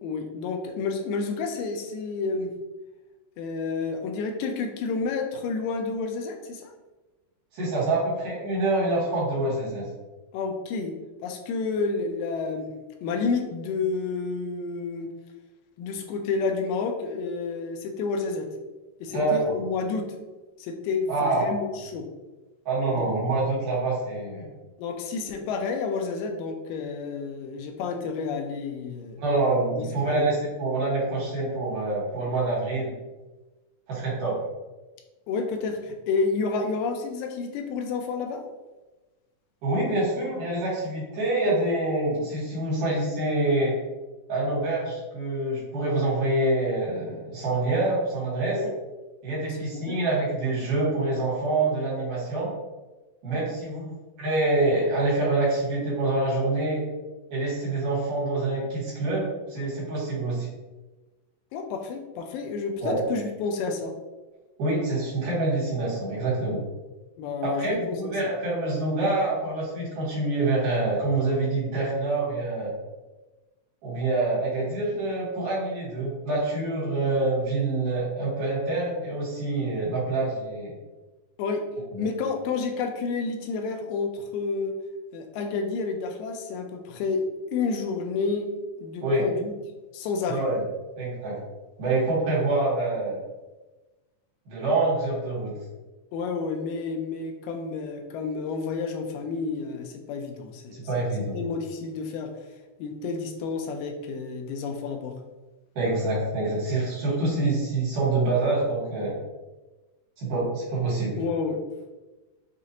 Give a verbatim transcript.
Oui, donc Mers- Merzouga, c'est, c'est, euh, euh, on dirait quelques kilomètres loin de Ouarzazate, c'est ça? C'est ça, c'est à peu près une heure, une heure trente de Ouarzazate. Ah, ok, parce que la- ma limite de, de ce côté-là du Maroc, euh, c'était Ouarzazate. Et c'était au D'accord. mois d'août. C'était vraiment Ah, chaud. ah non, non, Donc, non, mois d'août là-bas, c'est... donc si c'est pareil à Ouarzazate, donc euh, j'ai pas intérêt à aller euh, Non, non, dans vous cette pouvez la période. laisser pour l'année prochaine, pour, euh, pour le mois d'avril. Ça serait top. Oui, peut-être. Et il y aura, il y aura aussi des activités pour les enfants là-bas? Oui, bien sûr, il y a des activités, il y a des... Si, si vous choisissez un auberge que je pourrais vous envoyer euh, son lien, son adresse, il y a des S'il vous plaît. piscines avec des jeux pour les enfants, de l'animation. Même si vous voulez aller faire une activité pendant la journée et laisser les enfants dans un kids club, c'est, c'est possible aussi. Oh, parfait, parfait. Je, peut-être que Ouais. je vais penser à ça. Oui, c'est une très belle destination, exactement. Bah, je Après, vais vous penser à pouvez ça. faire Merzouga, par la suite continuer vers, euh, comme vous avez dit, Dakhla ou bien, ou bien Agadir, euh, pour allier les deux. Nature, euh, ville euh, un peu interne et aussi euh, la plage. Et, Oui, mais quand, quand j'ai calculé l'itinéraire entre euh, Agadir et Dakhla, c'est à peu près une journée de oui, conduite sans arrêt. ouais, exact. Ben, il faut prévoir euh, de longues heures de route. Ouais, ouais, mais, mais comme, euh, comme en voyage en famille, euh, c'est pas évident. C'est C'est pas c'est- c'est évident. tellement difficile de faire une telle distance avec euh, des enfants à bord. Exact, exact. C'est- Surtout s'ils s'ils sont de bas âge, donc euh, c'est pas, c'est pas possible. Ouais, ouais.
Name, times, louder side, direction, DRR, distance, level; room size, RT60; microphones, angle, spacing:
voice 1, 0.0-2.5 3.4-6.7 10.3-10.9 11.2-12.7 13.0-15.1 15.8-18.5 19.0-20.1 20.6-22.1 22.9-23.1 24.8-29.2 29.8-30.3 35.3-38.4 48.6-48.8 49.5-50.0 61.5-63.9 67.2-68.1 81.4-81.7 82.0-84.8 85.1-87.2 87.5-88.5 88.8-89.5 89.9-90.5 96.1-100.9 101.3-102.3 102.8-105.1 111.2-111.6, left 4 dB, 85° left, 3 dB, 2.1 m, -30 dB
voice 2, 7.5-9.9 19.1-19.5 21.1-21.6 22.7-24.5 29.2-32.9 33.9-34.4 39.6-43.8 44.3-48.6 49.2-52.5 53.2-56.8 57.3-60.5 62.8-63.0 64.6-66.6 67.4-72.7 73.8-80.7 81.9-82.1 89.0-89.3 90.3-90.6 91.0-91.4 91.8-93.2 94.5-95.5 100.7-101.4 105.8-109.2 110.2-111.2, right 2 dB, 70° right, -6 dB, 2.9 m, -26 dB
6.3 x 2.4 x 2.8 m, 1.2 s
omnidirectional pair, 4.0 m